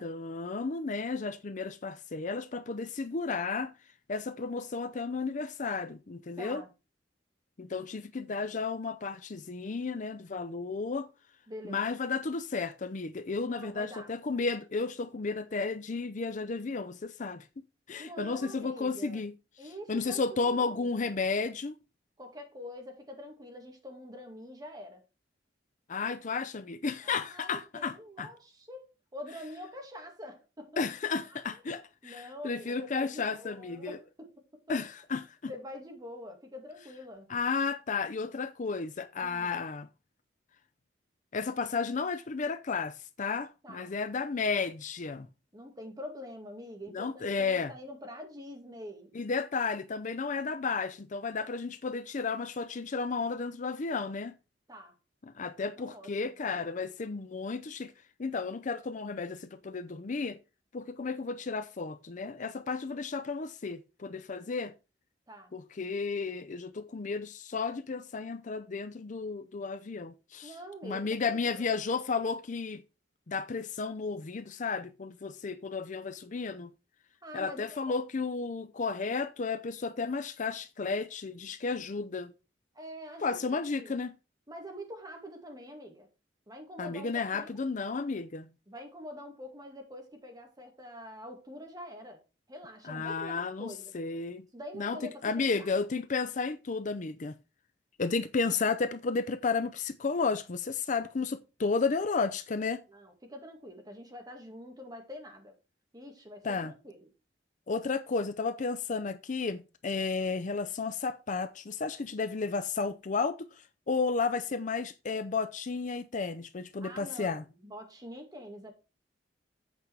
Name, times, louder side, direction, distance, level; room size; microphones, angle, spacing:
voice 1, 0.0-3.7 4.1-6.6 7.6-11.1 11.6-17.5 17.9-19.3 19.9-21.8 25.9-28.3 30.8-34.0 34.7-35.5 37.3-39.9 41.3-45.3 46.9-47.7 49.1-54.3 55.4-57.9 58.2-60.4 60.7-64.7 65.5-70.5 70.8-72.8 73.3-76.7 77.3-82.3 83.2-84.1 86.8-88.5 92.8-94.4 94.7-97.3 98.0-102.8 106.4-106.7 107.7-113.5 113.9-117.4, left 4 dB, 45° left, 0.5 m, -33 dB
voice 2, 6.4-6.7 11.5-11.8 13.5-14.1 18.0-19.2 19.6-20.9 22.2-25.0 27.0-28.9 29.1-30.8 31.6-31.8 32.0-34.6 35.5-37.3 39.2-39.6 43.6-43.9 45.5-49.1 54.7-54.9 55.6-56.3 65.3-65.5 70.4-71.7 77.2-78.0 82.7-83.9 84.5-86.1 86.5-87.6 88.7-92.2 92.5-93.9 94.5-95.5 102.9-105.6 105.9-107.1 116.8-117.3 117.6-118.7, equal, 20° right, 2.1 m, -45 dB
8.2 x 5.5 x 4.6 m
head